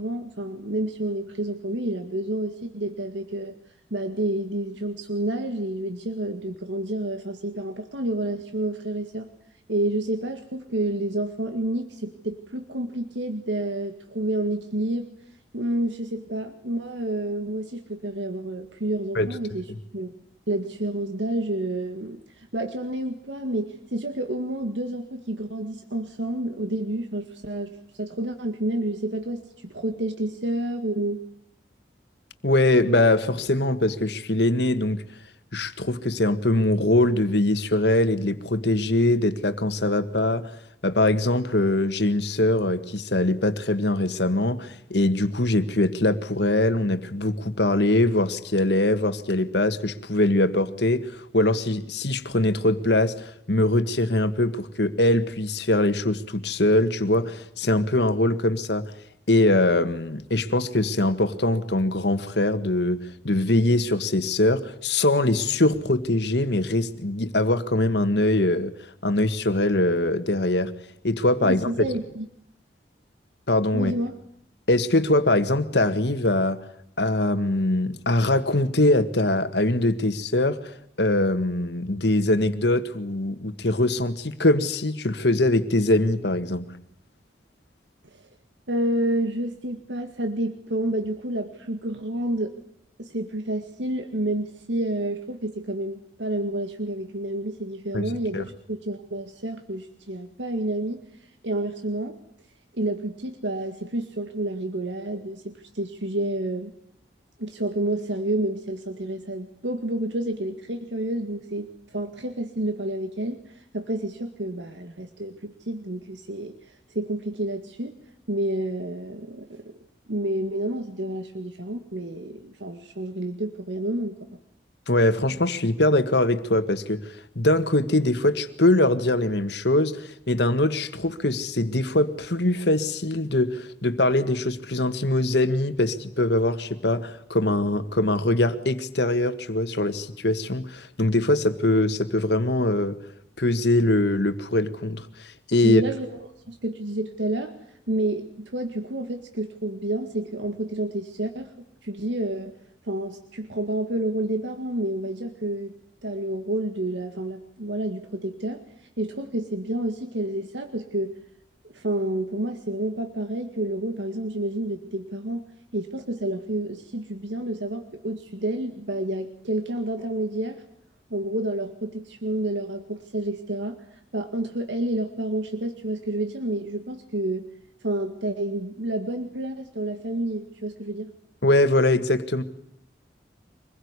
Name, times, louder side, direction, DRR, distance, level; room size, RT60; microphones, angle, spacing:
voice 1, 0.0-3.6 3.9-9.3 9.7-15.1 15.5-19.7 19.9-20.1 20.5-31.2 71.4-72.3 73.7-74.1 88.1-88.2 88.7-92.6 93.0-101.0 101.4-102.1 102.7-106.7 107.4-111.7 111.9-117.9 118.3-119.7 120.1-124.2 145.6-146.2 146.5-147.5 147.9-151.5 151.8-152.5 152.8-155.7 156.0-158.6 159.0-161.1 161.6-165.4 165.7-170.6 171.1-173.8 174.1-177.5 177.8-181.1, right 1 dB, 85° right, 6 dB, 2.0 m, -29 dB
voice 2, 32.4-35.0 35.5-40.5 40.8-58.8 59.3-63.0 63.2-68.7 69.0-70.7 71.0-71.7 73.5-73.9 74.7-76.6 77.0-86.7 97.9-98.0 98.3-98.4 124.9-127.0 127.4-143.0 143.4-145.8 181.4-182.4, left 1 dB, 70° left, 10 dB, 1.8 m, -22 dB
25.0 x 21.0 x 9.8 m, 0.72 s
head